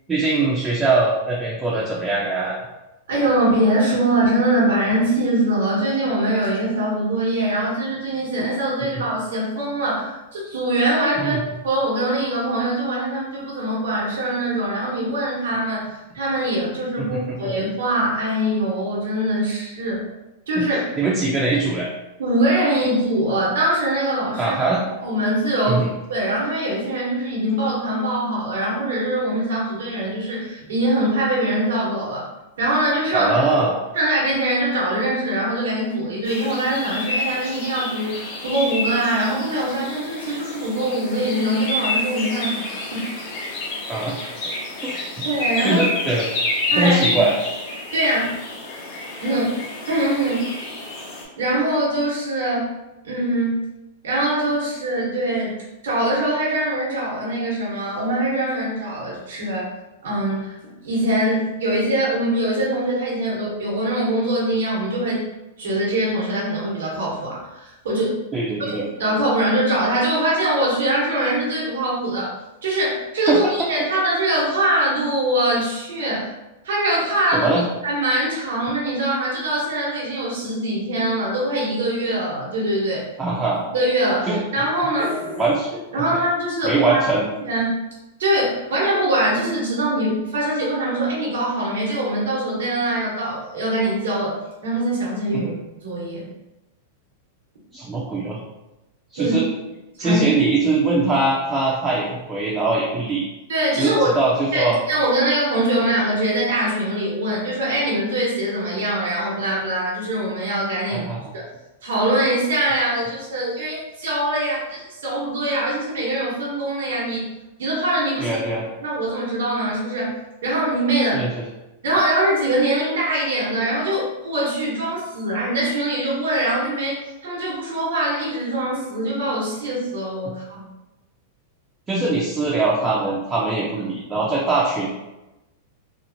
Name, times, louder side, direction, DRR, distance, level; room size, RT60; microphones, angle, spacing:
voice 1, 0.1-2.6 8.9-9.0 11.2-11.4 17.0-17.5 20.6-20.7 21.0-21.9 24.4-24.8 25.7-25.9 33.1-33.7 43.9-44.3 44.9-45.1 45.6-46.3 46.7-47.3 68.3-68.8 73.3-73.5 77.3-77.7 83.2-83.6 84.2-84.4 85.4-85.7 86.6-87.3 95.3-95.5 97.7-98.4 99.1-99.5 100.0-103.3 103.8-104.8 110.9-111.2 118.2-118.6 121.1-121.4 131.9-134.9, right 3 dB, 15° right, -5 dB, 0.5 m, -21 dB
voice 2, 3.1-11.4 11.6-20.0 20.5-20.8 22.2-24.6 25.0-32.3 32.6-33.3 33.9-42.7 42.9-43.1 45.2-45.9 46.7-47.2 47.9-48.4 49.2-49.6 49.9-50.5 51.4-52.7 53.0-53.7 54.0-55.6 55.8-59.7 60.0-60.6 60.8-65.2 65.6-68.2 68.7-72.3 72.6-76.3 76.6-77.5 77.8-83.0 83.7-85.5 85.9-87.0 87.4-87.8 88.2-95.5 95.8-96.2 99.2-99.4 100.0-100.2 103.5-104.1 104.5-111.1 111.3-111.4 111.8-117.2 117.6-118.5 118.8-120.1 120.4-121.3 121.8-126.9 127.2-130.6, right 1 dB, 80° right, -6 dB, 1.0 m, -23 dB
sound 1, 36.2-51.2, left 2 dB, 50° left, 0.7 m, -29 dB
2.9 x 2.0 x 2.5 m, 0.99 s
hypercardioid pair, 130°, 0 cm